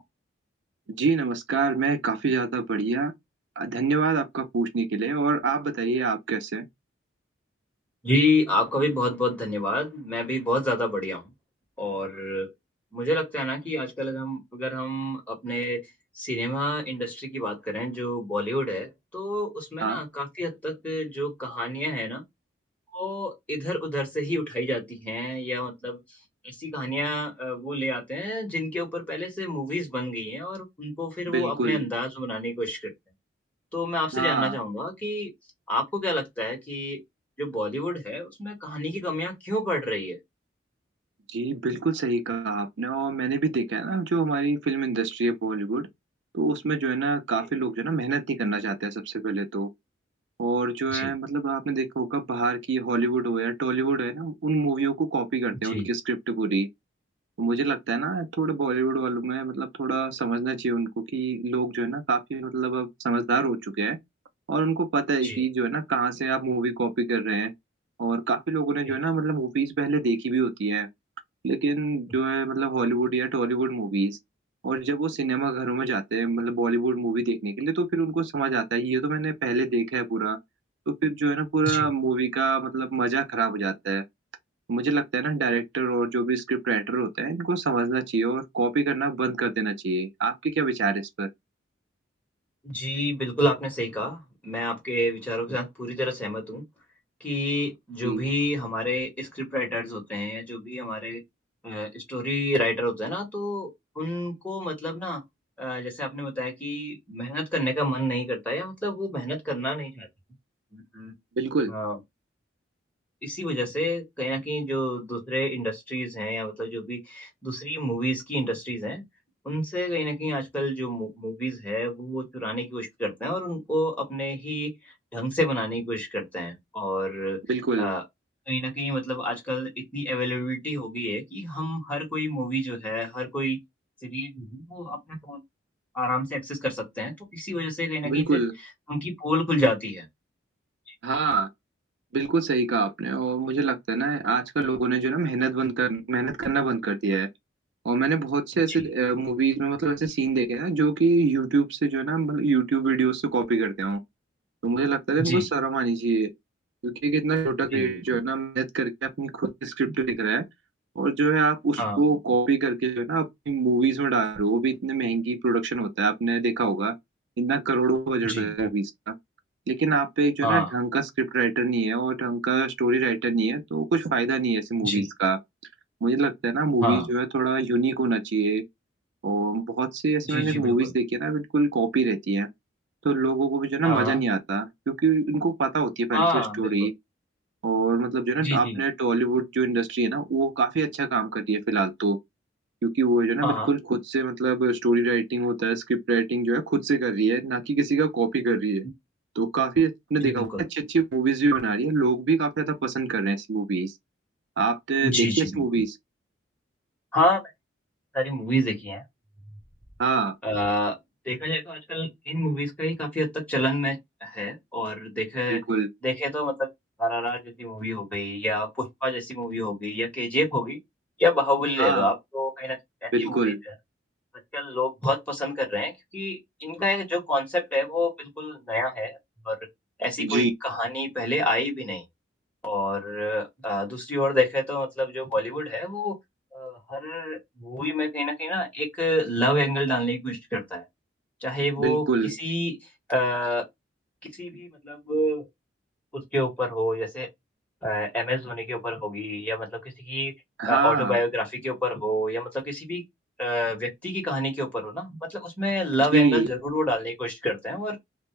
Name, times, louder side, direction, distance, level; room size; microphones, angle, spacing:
voice 1, 1.0-3.1 3.6-6.7 19.8-20.0 31.3-31.9 34.1-34.5 41.3-45.9 46.3-49.7 50.4-56.7 57.4-64.0 64.5-67.5 68.0-70.9 71.4-74.2 74.6-80.4 80.9-84.0 84.7-91.3 98.0-98.2 111.4-111.7 127.5-127.9 138.0-138.5 141.0-141.5 142.1-147.3 147.8-154.0 154.6-156.3 156.8-160.4 161.0-166.9 167.4-169.1 169.7-175.4 176.0-178.6 179.2-182.5 183.0-186.9 187.6-192.2 192.8-198.8 199.4-203.9 204.6-205.9 210.0-210.3 215.5-215.9 221.8-222.1 223.1-223.6 230.2-230.5 241.8-242.3 250.6-251.2 256.1-256.5, right 4 dB, 70° right, 0.5 m, -25 dB
voice 2, 8.0-11.3 11.8-12.5 12.9-15.8 16.1-22.2 22.9-26.0 26.4-32.9 33.7-35.3 35.7-37.0 37.4-40.2 47.4-47.5 50.9-51.1 55.6-55.9 65.2-65.4 68.9-69.0 81.6-81.9 92.6-96.6 97.2-101.2 101.6-105.2 105.6-110.1 110.7-111.1 111.7-112.0 113.2-119.0 119.4-127.4 127.8-128.0 128.5-133.6 134.0-135.4 135.9-138.4 138.9-140.0 140.9-141.0 148.8-148.9 155.2-155.5 157.7-158.0 161.8-162.0 168.2-168.5 170.4-170.7 174.8-175.1 176.8-177.1 180.3-180.9 183.8-184.2 186.1-186.9 188.4-188.8 193.4-193.7 200.2-200.6 205.0-205.6 207.1-207.4 208.1-209.0 210.4-210.9 211.2-215.6 216.0-216.7 217.0-220.8 221.2-222.8 223.0-223.5 224.5-229.2 229.4-229.6 230.0-232.0 232.6-236.1 236.5-240.8 241.4-243.7 244.3-245.4 246.1-247.3 247.8-249.7 250.0-250.3 250.7-253.0 253.4-258.0, left 1 dB, 10° left, 1.0 m, -28 dB
2.2 x 2.0 x 2.9 m
head